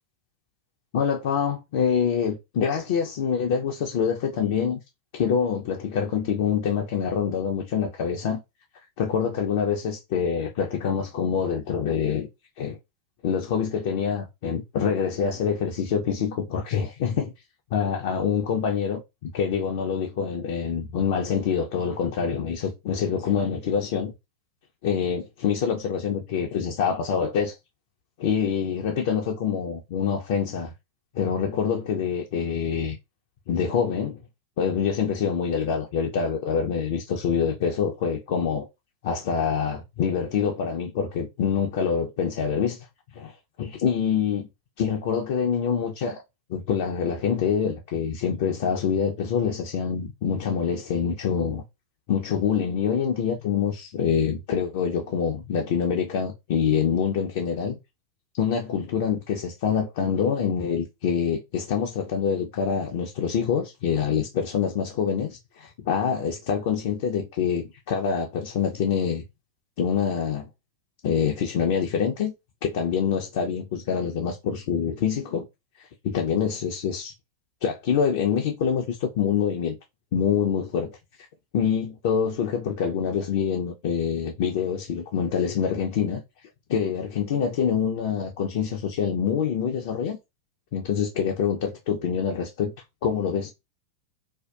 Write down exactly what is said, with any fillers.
Hola Pau, Eh, gracias, me da gusto saludarte también. Quiero platicar contigo un tema que me ha rondado mucho en la cabeza. Recuerdo que alguna vez este, platicamos como dentro de eh, los hobbies que tenía, eh, regresé a hacer ejercicio físico porque a, a un compañero, que digo, no lo dijo en, en un mal sentido, todo lo contrario, me hizo, me sirvió como de motivación, eh, me hizo la observación de que pues estaba pasado de peso. Y repito, no fue como una ofensa, pero recuerdo que de, eh, de joven, pues yo siempre he sido muy delgado y ahorita haberme visto subido de peso fue como hasta divertido para mí porque nunca lo pensé haber visto. Y, y recuerdo que de niño mucha, pues la, la gente, la que siempre estaba subida de peso, les hacían mucha molestia y mucho, mucho bullying. Y hoy en día tenemos, eh, creo yo, como Latinoamérica y el mundo en general, una cultura que se está adaptando en el que estamos tratando de educar a nuestros hijos y a las personas más jóvenes a estar consciente de que cada persona tiene una eh, fisionomía diferente, que también no está bien juzgar a los demás por su físico y también es, es, es o sea, aquí lo, en México lo hemos visto como un movimiento muy, muy fuerte. Y todo surge porque alguna vez vi en eh, videos y documentales en Argentina que Argentina tiene una conciencia social muy, muy desarrollada. Entonces quería preguntarte tu opinión al respecto. ¿Cómo lo ves?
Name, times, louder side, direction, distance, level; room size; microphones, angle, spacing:
voice 1, 0.9-4.8 5.1-8.4 9.0-12.3 12.6-12.8 13.2-17.3 17.7-24.1 24.8-27.5 28.2-30.7 31.1-33.0 33.5-34.2 34.6-38.7 39.0-42.8 43.2-43.3 43.6-44.5 44.8-46.2 46.5-51.6 52.1-57.8 58.4-69.2 69.8-70.5 71.0-72.3 72.6-75.5 76.0-77.1 77.6-79.8 80.1-81.0 81.5-86.2 86.7-90.2 90.7-92.7 93.0-93.5, left 7 dB, 50° left, 0.4 m, -25 dB
2.6 x 2.2 x 2.3 m
figure-of-eight pair, 90°, 0 cm